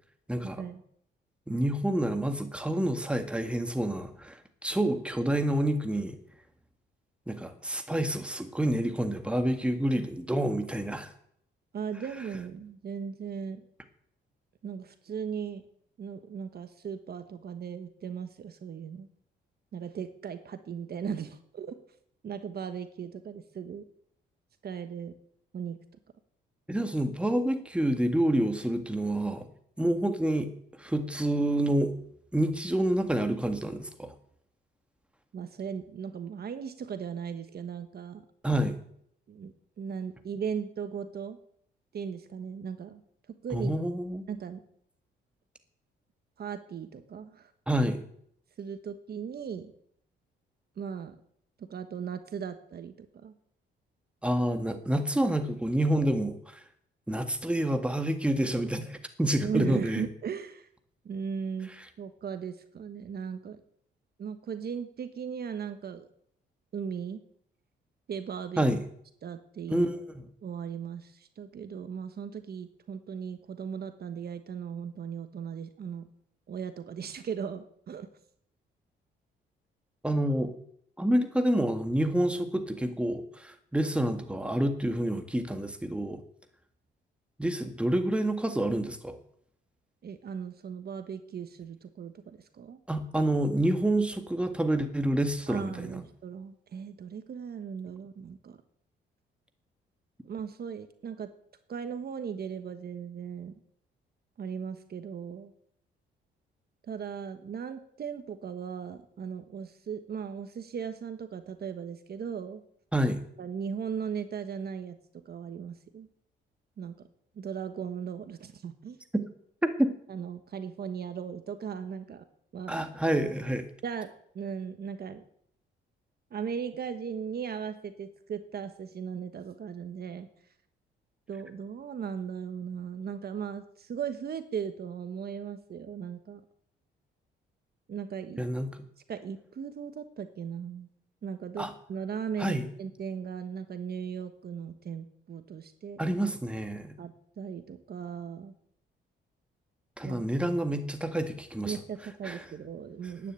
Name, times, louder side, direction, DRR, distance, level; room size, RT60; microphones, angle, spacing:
voice 1, 0.3-0.6 1.5-6.2 7.3-11.1 26.7-29.5 29.8-30.5 30.8-31.9 32.3-34.1 38.4-38.8 43.5-44.2 47.7-48.0 54.2-56.6 57.1-60.1 68.6-68.8 69.7-70.0 80.0-80.5 81.0-86.2 87.4-89.2 92.9-96.0 112.9-113.2 119.6-119.9 122.7-123.7 138.4-138.7 141.6-141.7 142.4-142.7 146.0-147.0 150.0-151.8 152.2-152.4, right 1 dB, 5° right, 7 dB, 1.9 m, -28 dB
voice 2, 11.7-13.7 14.6-15.6 16.0-19.1 19.7-21.7 22.2-23.8 24.6-25.1 25.5-25.8 35.3-38.2 39.3-41.4 41.9-43.0 43.4-43.7 44.3-44.6 46.4-47.5 48.6-49.7 50.8-51.1 51.6-53.3 59.4-60.7 61.0-61.7 62.0-63.6 64.2-66.1 66.7-67.2 68.1-68.7 69.2-69.9 70.4-76.1 76.5-78.1 90.0-92.8 95.5-98.6 100.2-101.3 101.7-103.6 104.4-105.5 106.9-112.6 113.4-115.0 115.2-116.1 116.8-117.0 117.4-119.0 120.1-122.2 122.5-122.8 123.8-125.2 126.3-130.3 131.3-136.4 137.9-138.4 139.1-140.9 141.2-146.0 147.0-148.5 150.0-150.2 151.6-153.3, right 7 dB, 50° right, 9 dB, 1.3 m, -37 dB
11.0 x 9.6 x 8.9 m, 0.68 s
cardioid pair, 90°, 20 cm